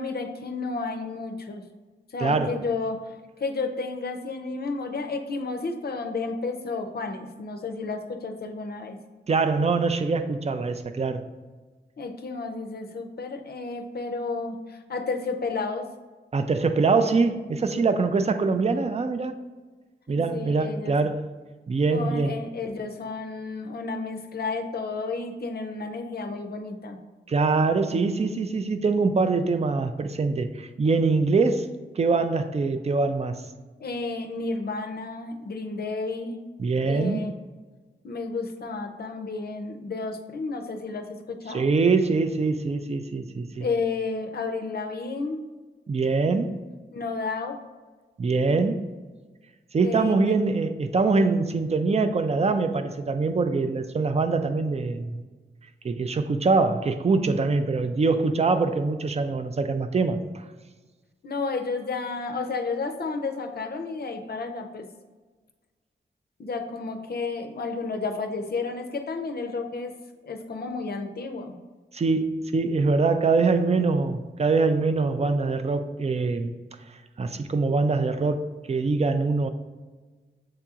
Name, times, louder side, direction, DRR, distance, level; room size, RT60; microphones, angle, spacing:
voice 1, 0.0-1.6 2.1-3.0 3.4-9.0 12.0-15.9 20.1-21.0 21.9-27.0 33.8-36.4 36.8-37.4 38.0-41.6 43.6-45.4 46.9-47.6 49.8-50.4 61.2-64.9 66.4-69.9 70.2-71.6, left 4 dB, 55° left, 5 dB, 0.5 m, -32 dB
voice 2, 2.2-2.5 9.3-11.2 16.3-19.3 20.1-21.2 21.7-22.3 27.3-31.7 32.0-33.4 36.6-37.2 41.5-43.7 45.9-46.6 48.2-48.8 49.7-55.2 55.8-60.4 71.9-76.5 77.2-79.5, right 4 dB, 35° right, 8 dB, 0.4 m, -23 dB
7.5 x 2.8 x 2.4 m, 1.3 s
wide cardioid pair, 85°, 20 cm